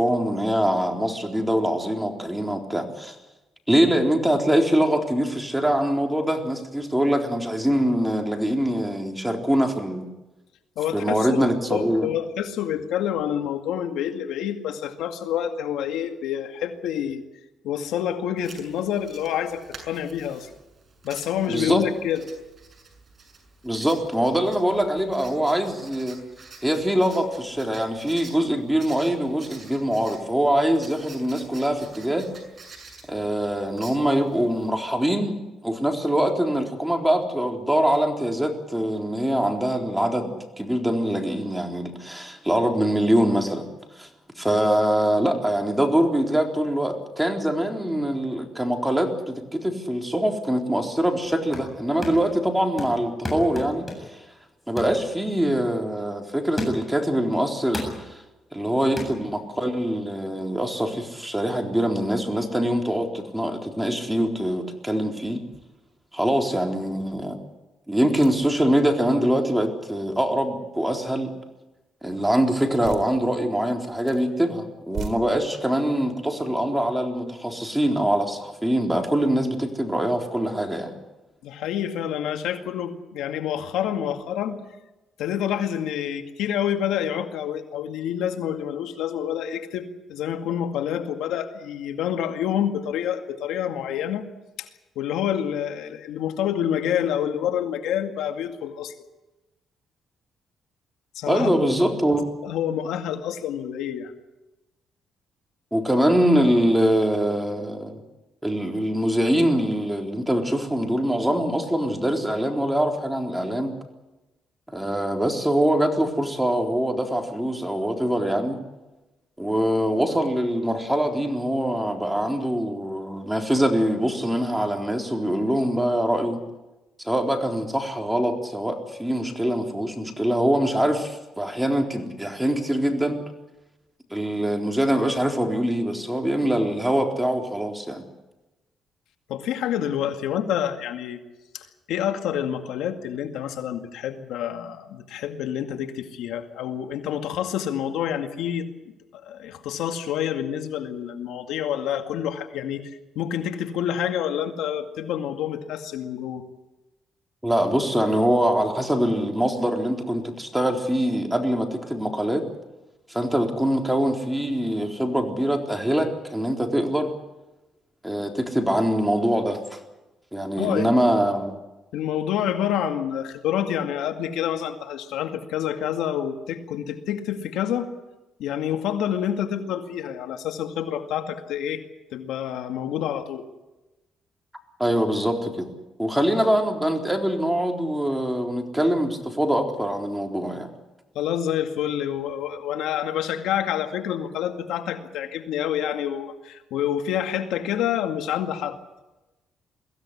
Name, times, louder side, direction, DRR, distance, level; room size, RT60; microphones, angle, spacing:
voice 1, 0.0-3.2 3.7-10.0 10.9-12.1 21.5-21.8 23.6-26.2 26.6-32.3 33.1-35.4 35.6-43.7 44.0-44.1 44.4-53.9 54.7-58.1 58.5-65.4 66.1-67.4 67.9-71.3 72.0-80.9 101.3-102.2 105.7-108.0 108.4-113.8 114.7-118.6 119.4-126.4 127.0-133.2 134.1-138.0 157.4-162.4 163.1-167.1 168.0-169.8 170.3-171.5 184.8-185.7 186.0-190.7, equal, 5° right, 3 dB, 4.0 m, -23 dB
voice 2, 10.8-17.2 17.6-20.5 21.0-22.2 81.4-84.6 85.2-94.3 94.6-94.7 95.0-98.9 101.1-101.5 102.4-104.1 139.3-141.2 141.5-148.7 149.2-156.4 170.6-170.9 171.9-177.9 178.4-181.8 182.1-183.4 191.2-198.8, left 9 dB, 90° left, 6 dB, 2.1 m, -28 dB
Writing, 18.4-34.7, right 4 dB, 40° right, 7.2 m, -48 dB
sound 1, 51.3-51.8 52.0-52.4 52.8-54.2 54.8-55.0 55.5-55.7 56.6-57.0 57.7-58.1 59.0-59.2, left 1 dB, 15° left, 7.9 m, -32 dB
sound 2, 65.5-65.9 66.5-66.6 68.0-68.6 72.7-73.1 73.8-74.2 74.8-75.1, right 4 dB, 55° right, 3.9 m, -38 dB
23.0 x 16.0 x 9.9 m, 1.0 s
cardioid pair, 90°, 0 cm